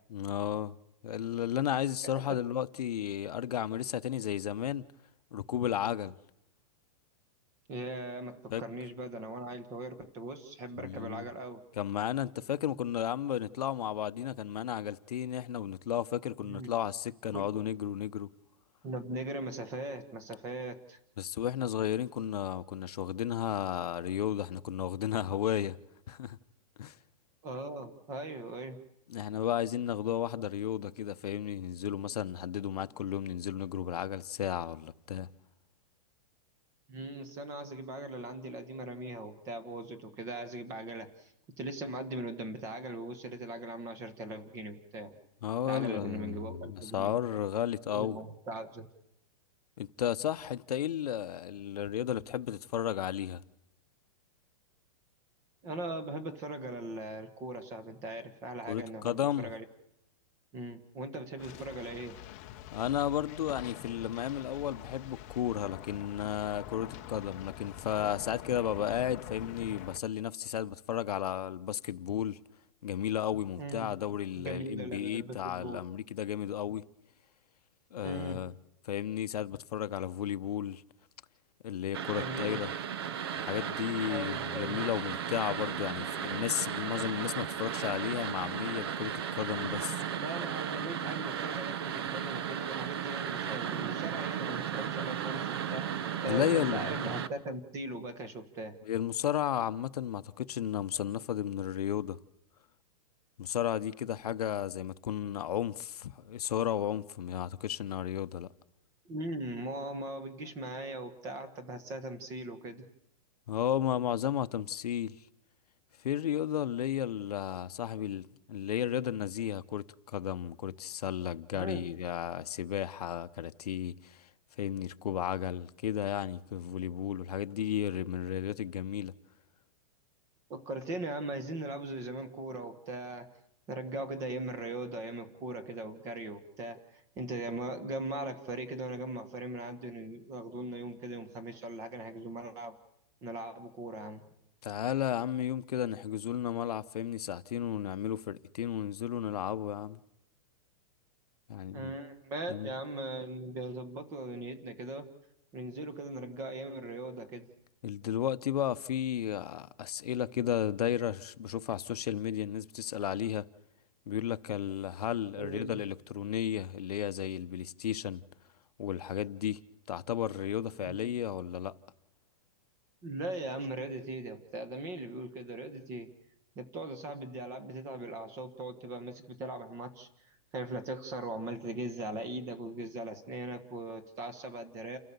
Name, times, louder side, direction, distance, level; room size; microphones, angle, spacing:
voice 1, 0.1-0.8 1.0-4.8 5.3-6.1 8.5-8.6 10.8-11.3 11.8-18.3 21.2-25.8 26.1-26.4 26.8-27.0 29.1-35.3 45.4-48.2 49.8-53.4 58.7-59.5 62.7-72.4 72.8-76.8 77.9-78.5 78.8-80.8 81.6-82.7 83.4-90.0 96.3-97.1 98.9-102.2 103.4-108.5 113.5-115.2 116.0-124.3 124.6-129.1 144.6-150.0 151.5-151.9 152.5-152.7 157.8-163.4 164.1-168.2 168.8-169.6 169.9-171.7, left 10 dB, 85° left, 0.8 m, -33 dB
voice 2, 7.7-11.6 16.5-16.7 17.3-17.5 18.8-21.0 27.4-28.8 36.9-45.2 45.7-47.2 47.9-48.9 55.6-59.6 60.5-62.2 73.6-73.9 74.4-75.8 78.0-78.4 82.1-82.6 84.1-84.8 90.2-95.9 96.2-98.8 109.0-112.9 121.5-121.8 130.5-133.3 133.7-142.8 143.2-144.2 151.7-155.1 155.5-157.5 165.4-165.8 170.8-171.0 173.0-176.1 176.6-185.0, right 2 dB, 15° right, 1.0 m, -40 dB
sound 1, 61.4-70.0, left 12 dB, 25° left, 0.8 m, -46 dB
sound 2, 81.9-97.3, right 9 dB, 40° right, 0.7 m, -35 dB
29.0 x 13.0 x 6.9 m
supercardioid pair, 180°, 19 cm